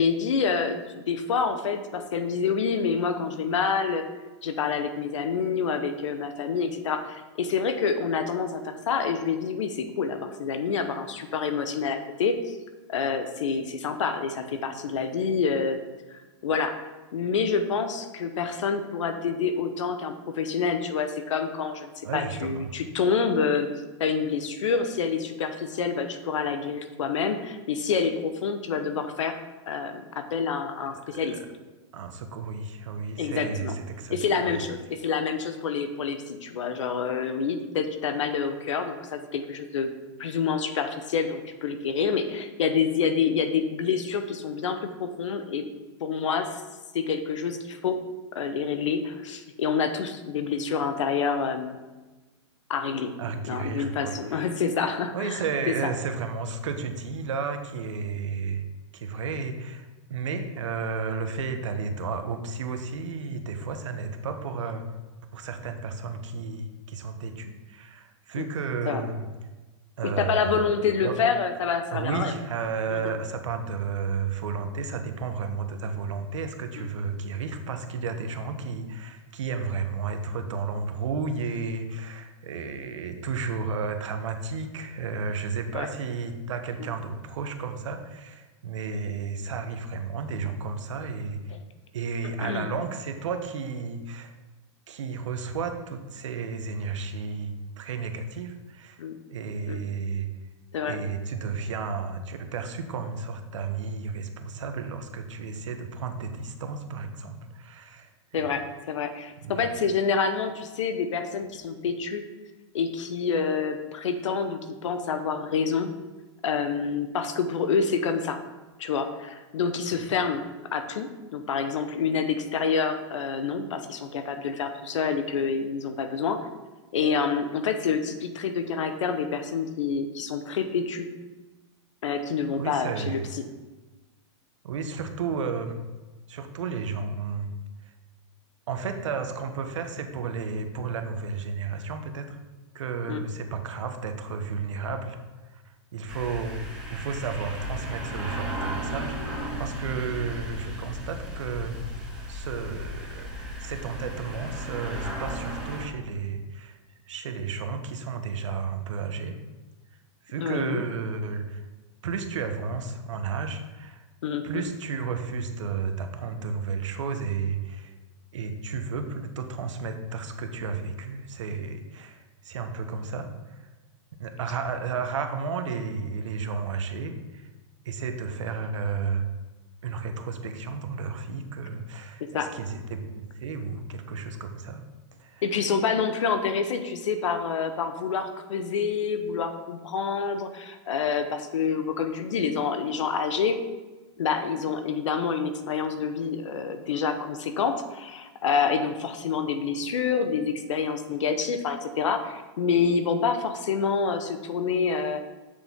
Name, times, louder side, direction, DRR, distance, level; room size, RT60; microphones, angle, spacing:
voice 1, 0.0-4.0 4.4-12.6 12.9-15.8 16.1-16.7 17.1-23.7 24.0-29.4 29.7-31.3 33.2-33.7 34.1-39.9 40.2-45.6 46.0-46.5 46.9-48.0 48.3-51.8 52.7-53.1 53.5-55.4 68.3-68.5 68.9-69.0 70.2-72.3 72.9-73.1 76.8-76.9 85.7-85.9 91.5-91.6 92.4-92.7 99.0-99.1 99.7-99.8 100.7-101.0 108.3-112.2 112.7-115.9 116.4-118.4 118.8-126.4 126.9-131.1 132.0-133.2 143.1-143.2 160.4-160.8 164.2-164.5 182.3-182.5 185.4-193.6 194.2-205.2, left 6 dB, 80° left, 8 dB, 1.0 m, -27 dB
voice 2, 22.0-22.8 30.9-31.4 31.9-34.6 53.2-54.6 55.1-58.6 58.9-64.9 65.3-69.3 70.0-70.7 71.0-71.2 71.9-91.5 91.9-94.3 94.9-99.0 99.3-100.3 100.8-108.1 108.4-108.6 109.4-109.6 132.5-133.3 134.6-135.8 136.3-137.5 137.8-137.9 138.7-142.4 142.7-145.2 145.4-151.8 152.3-156.8 157.1-159.3 160.2-161.7 162.0-164.0 164.4-167.9 168.3-173.7 174.2-177.5 177.8-179.3 179.8-184.8 185.2-185.4, right 5 dB, 80° right, 7 dB, 1.1 m, -32 dB
sound 1, 146.1-155.8, equal, 5° right, 2.2 m, -35 dB
8.3 x 6.6 x 3.7 m, 1.2 s
hypercardioid pair, 120°, 16 cm